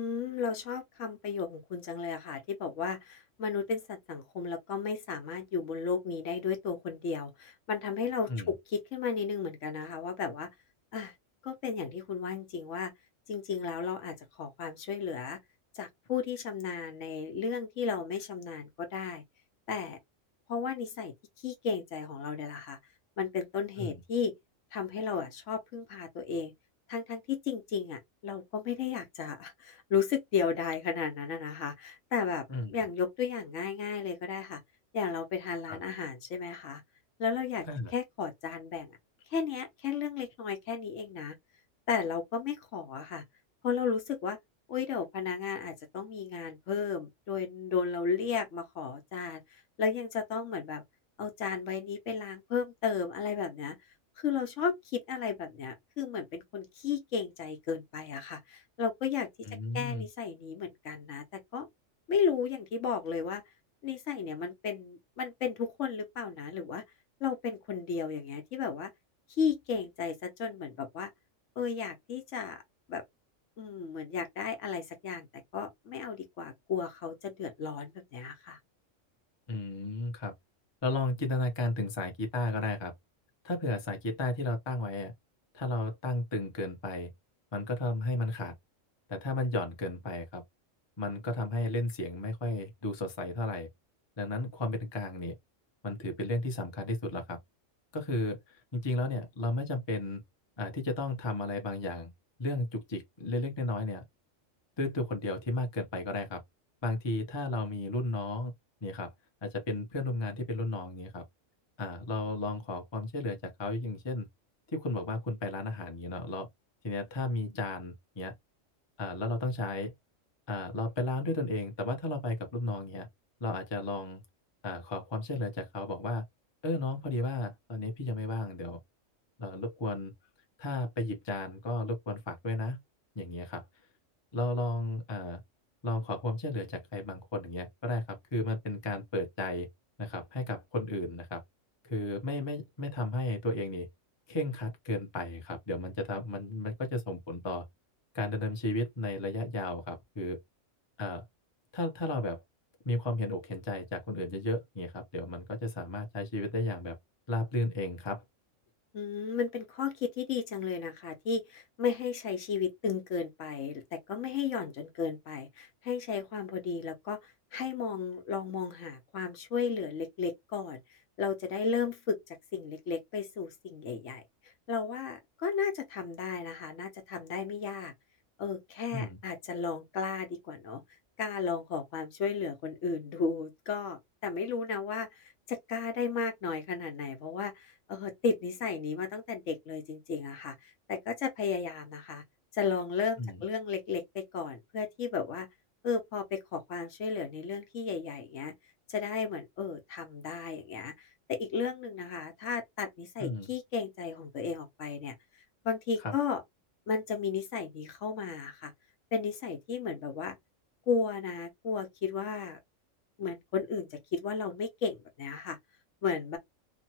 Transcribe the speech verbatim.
อืมเราชอบคำประโยคของคุณจังเลยอะค่ะที่บอกว่ามนุษย์เป็นสัตว์สังคมแล้วก็ไม่สามารถอยู่บนโลกนี้ได้ด้วยตัวคนเดียวมันทำให้เราฉุกอืมคิดขึ้นมานิดหนึ่งเหมือนกันนะคะว่าแบบว่าอาก็เป็นอย่างที่คุณว่าจริงๆว่าจริงๆแล้วเราอาจจะขอความช่วยเหลือจากผู้ที่ชำนาญในเรื่องที่เราไม่ชำนาญก็ได้แต่เพราะว่านิสัยที่ขี้เกรงใจของเราเนี่ยแหละค่ะมันเป็นต้นเหอืมตุที่ทำให้เราอะชอบพึ่งพาตัวเองทั้งๆที่จริงๆอะเราก็ไม่ได้อยากจะ รู้สึกเดียวดายขนาดนั้นอะนะคะแต่แบบอืมอย่างยกตัวอย่างง่ายๆเลยก็ได้ค่ะอย่างเราไปทานคร้านรับอาหารใช่ไหมคะแล้วเราอยากจะแค่อาขอจานแบ่งอะแค่เนี้ยแค่เรื่องเล็กน้อยแค่นี้เองนะแต่เราก็ไม่ขออะค่ะเพราะเรารู้สึกว่าอุ๊ยเดี๋ยวพนักงานอาจจะต้องมีงานเพิ่มโดยโดนเราเรียกมาขอจานแล้วยังจะต้องเหมือนแบบเอาจานใบนี้ไปล้างเพิ่มเติมอะไรแบบเนี้ยคือเราชอบคิดอะไรแบบเนี้ยคือเหมือนเป็นคนขี้เกรงใจเกินไปอะค่ะ เราก็อยากที่อืจะแก้นิมสัยนี้เหมือนกันนะแต่ก็ไม่รู้อย่างที่บอกเลยว่านิสัยเนี่ยมันเป็นมันเป็นทุกคนหรือเปล่านะหรือว่าเราเป็นคนเดียวอย่างเงี้ยที่แบบว่าขี้เกรงใจเสียจนเหมือนแบบว่าเอออยากที่จะแบบอืมเหมือนอยากได้อะไรสักอย่างแต่ก็ไม่เอาดีกว่ากลัวเขาจะเดือดร้อนแบบเนี้ยค่ะ อืมครับเราลองจินตนาการถึงสายกีตาร์ก็ได้ครับถ้าเผื่อสายกีตาร์ที่เราตั้งไว้อะถ้าเราตั้งตึงเกินไปมันก็ทำให้มันขาดแต่ถ้ามันหย่อนเกินไปครับมันก็ทำให้เล่นเสียงไม่ค่อยดูสดใสเท่าไรดังนั้นความเป็นกลางนี่มันถือเป็นเรื่องที่สำคัญที่สุดแล้วครับก็คือจริงๆแล้วเนี่ยเราไม่จำเป็นอ่าที่จะต้องทำอะไรบางอย่างเรื่องจุกจิกเล็กๆน้อยๆเนี่ยด้วยตัวคนเดียวที่มากเกินไปก็ได้ครับบางทีถ้าเรามีรุ่นน้องนี่ครับ อาจจะเป็นเพื่อนร่วมงานที่เป็นรุ่นน้องอย่างงี้ครับอ่าเราลองขอความช่วยเหลือจากเขาอย่างเช่นที่คุณบอกว่าคุณไปร้านอาหารอย่างงี้เนาะแล้วทีเนี้ยถ้ามีจานเงี้ยอ่าแล้วเราต้องใช้อ่าเราไปล้างด้วยตนเองแต่ว่าถ้าเราไปกับรุ่นน้องเงี้ยเราอาจจะลองอ่าขอความช่วยเหลือจากเขาบอกว่าเออน้องพอดีว่าตอนนี้พี่ยังไม่ว่างเดี๋ยวเอ่อรบกวนถ้าไปหยิบจานก็รบกวนฝากด้วยนะอย่างเงี้ยครับเราลองอ่า ลองขอความช่วยเหลือจากใครบางคนอย่างเงี้ยก็ได้ครับคือมันเป็นการเปิดใจนะครับให้กับคนอื่นนะครับคือไม่ไม่ไม่ทำให้ตัวเองนี่เคร่งครัดเกินไปครับเดี๋ยวมันจะทำมันมันก็จะส่งผลต่อการดำเนินชีวิตในระยะยาวครับคืออ่าถ้าถ้าเราแบบมีความเห็นอกเห็นใจจากคนอื่นเยอะๆอย่างเงี้ยครับเดี๋ยวมันก็จะสามารถใช้ชีวิตได้อย่างแบบราบรื่นเองครับอืมมันเป็นข้อคิดที่ดีจังเลยนะคะที่ไม่ให้ใช้ชีวิตตึงเกินไปแต่ก็ไม่ให้หย่อนจนเกินไปให้ใช้ความพอดีแล้วก็ให้มองลองมองหาความช่วยเหลือเล็กๆก่อนเราจะได้เริ่มฝึกจากสิ่งเล็กๆไปสู่สิ่งใหญ่ๆเราว่าก็น่าจะทำได้นะคะน่าจะทำได้ไม่ยากเออแค่อืมอาจจะลองกล้าดีกว่าเนาะกล้าลองขอความช่วยเหลือคนอื่นดูก็แต่ไม่รู้นะว่าจะกล้าได้มากน้อยขนาดไหนเพราะว่า เออติดนิสัยนี้มาตั้งแต่เด็กเลยจริงๆอะค่ะแต่ก็จะพยายามนะคะจะลองเริ่มอืมจากเรื่องเล็กๆไปก่อนเพื่อที่แบบว่าเออพอไปขอความช่วยเหลือในเรื่องที่ใหญ่ๆอย่างเงี้ยจะได้เหมือนเออทำได้อย่างเงี้ยแต่อีกเรื่องหนึ่งนะคะถ้าตัดนิสัยอืมขี้เกรงใจของตัวเองออกไปเนี่ยบางทีก็ครับมันจะมีนิสัยนี้เข้ามาอะค่ะเป็นนิสัยที่เหมือนแบบว่ากลัวนะกลัวคิดว่าเหมือนคนอื่นจะคิดว่าเราไม่เก่งแบบเนี้ยค่ะเหมือนแบบ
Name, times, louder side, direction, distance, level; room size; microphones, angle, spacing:
voice 1, 0.0-10.5 10.9-11.1 11.4-12.9 13.3-15.4 15.7-19.2 19.7-20.0 20.5-21.1 21.4-22.8 23.2-24.3 24.7-26.5 26.9-32.4 32.7-34.6 34.9-36.8 37.2-37.7 37.9-39.0 39.3-41.3 41.9-43.2 43.6-44.4 44.7-49.4 49.8-50.8 51.2-53.8 54.2-59.3 59.7-61.7 62.1-63.4 63.8-66.8 67.2-68.9 69.3-71.1 71.6-72.6 72.9-73.0 73.6-75.3 75.5-78.6 158.9-170.8 171.2-172.2 172.5-174.2 174.7-177.9 178.4-180.8 181.2-190.5 190.9-192.2 192.5-195.5 195.8-198.5 198.9-205.1 205.6-206.4 206.9-208.7 209.1-210.4 210.9-212.6 213.2-215.6 216.0-216.4, left 6 dB, 75° left, 1.1 m, -34 dB
voice 2, 59.5-60.1 79.5-80.3 80.8-82.9 83.4-85.1 85.5-87.1 87.5-88.5 89.1-90.4 91.0-93.7 94.2-95.3 95.8-97.4 97.9-100.2 100.6-102.1 102.4-104.0 104.8-106.4 106.8-108.5 108.8-109.1 109.4-111.2 111.8-114.3 114.7-116.5 116.8-118.3 119.0-119.9 120.5-123.1 123.4-124.2 124.6-126.2 126.6-128.8 129.4-130.1 130.6-132.8 133.2-133.6 134.3-135.4 135.8-139.7 140.0-141.4 141.8-143.9 144.3-147.6 148.1-150.4 151.0-151.2 151.7-152.4 152.8-157.0 157.3-158.2 178.9-179.2 193.2-193.4 203.2-203.5 206.0-206.1, left 2 dB, 30° left, 0.6 m, -33 dB
3.0 x 2.0 x 2.8 m
omnidirectional pair, 1.3 m